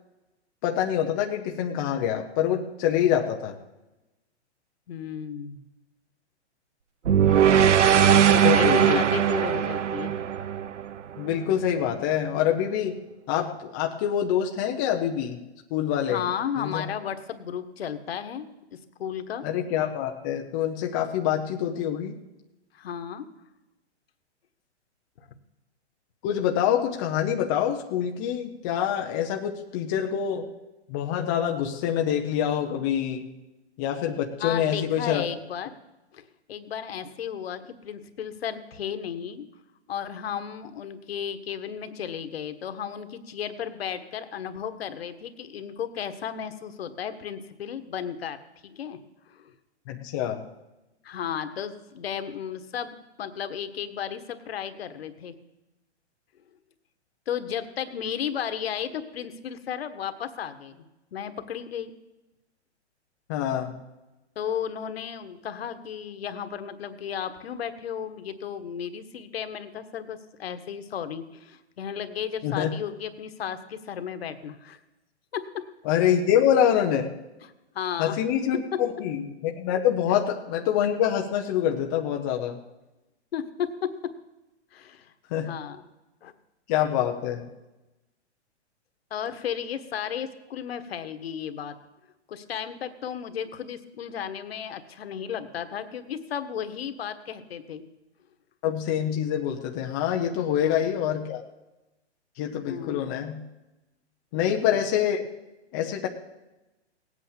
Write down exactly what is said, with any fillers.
पता नहीं होता था कि टिफिन कहाँ गया, पर वो चले ही जाता था। हम्म बिल्कुल सही बात है। और अभी भी आप आपके वो दोस्त हैं क्या अभी भी, स्कूल वाले हाँ, जिनसे? हमारा व्हाट्सएप ग्रुप चलता है स्कूल का। अरे क्या बात है, तो उनसे काफी बातचीत होती होगी। हाँ, कुछ बताओ, कुछ कहानी बताओ स्कूल की। क्या ऐसा कुछ टीचर को बहुत ज्यादा गुस्से में देख लिया हो कभी, या फिर बच्चों ने हाँ ऐसी कोई देखा है एक शरारत। बार। एक बार ऐसे हुआ कि प्रिंसिपल सर थे नहीं और हम उनके केबिन में चले गए, तो हम उनकी चेयर पर बैठकर अनुभव कर रहे थे कि इनको कैसा महसूस होता है प्रिंसिपल बनकर, ठीक है। अच्छा। हाँ, तो डैम सब मतलब एक एक बारी सब ट्राई कर रहे थे। तो जब तक मेरी बारी आई तो प्रिंसिपल सर वापस आ गए, मैं पकड़ी गई। हाँ। तो उन्होंने कहा कि यहाँ पर मतलब कि आप क्यों बैठे हो, ये तो मेरी सीट है। मैंने कहा सर बस ऐसे ही, सॉरी। कहने लग गए जब शादी होगी अपनी सास के सर में बैठना। अरे ये बोला उन्होंने? हंसी हाँ। नहीं छूटी आपकी? मैं मैं तो बहुत मैं तो वहीं पे हंसना शुरू कर देता बहुत ज्यादा। हाँ, क्या बात है। और फिर ये सारे स्कूल में फैल गई ये बात। कुछ टाइम तक तो मुझे खुद स्कूल जाने में अच्छा नहीं लगता था, क्योंकि सब वही बात कहते थे। अब सेम चीजें बोलते थे, हाँ ये तो होएगा ही, हाँ। और क्या। ये तो बिल्कुल हम्म। होना है। नहीं, पर ऐसे ऐसे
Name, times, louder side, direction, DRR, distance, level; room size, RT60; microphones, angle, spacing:
voice 1, 0.6-3.5 8.4-9.0 11.2-13.0 13.3-15.4 15.7-16.2 16.6-16.8 19.4-22.2 26.2-30.5 30.9-33.3 33.8-35.3 49.9-50.4 63.3-63.7 72.4-72.7 75.8-77.1 78.0-82.6 85.3-85.5 86.7-87.5 98.6-101.4 102.4-103.4 104.3-105.2 105.7-106.1, left 9 dB, 15° left, 2 dB, 0.6 m, -25 dB
voice 2, 4.9-5.7 8.2-10.2 16.0-19.5 22.7-23.3 25.2-25.3 34.4-35.7 36.1-39.5 39.9-49.0 49.3-49.5 51.0-55.3 57.3-60.8 61.1-61.9 64.3-74.8 75.3-75.6 77.4-78.2 78.7-78.8 83.3-84.1 84.7-85.1 85.5-85.9 86.2-86.3 89.1-91.8 92.3-97.8 100.5-101.0 102.6-103.1 104.3-104.8, left 8 dB, 60° left, 10 dB, 1.4 m, -34 dB
sound 1, 7.0-11.3, right 9 dB, 90° right, 0.9 m, -20 dB
18.0 x 8.5 x 7.3 m, 1.0 s
hypercardioid pair, 160°, 35 cm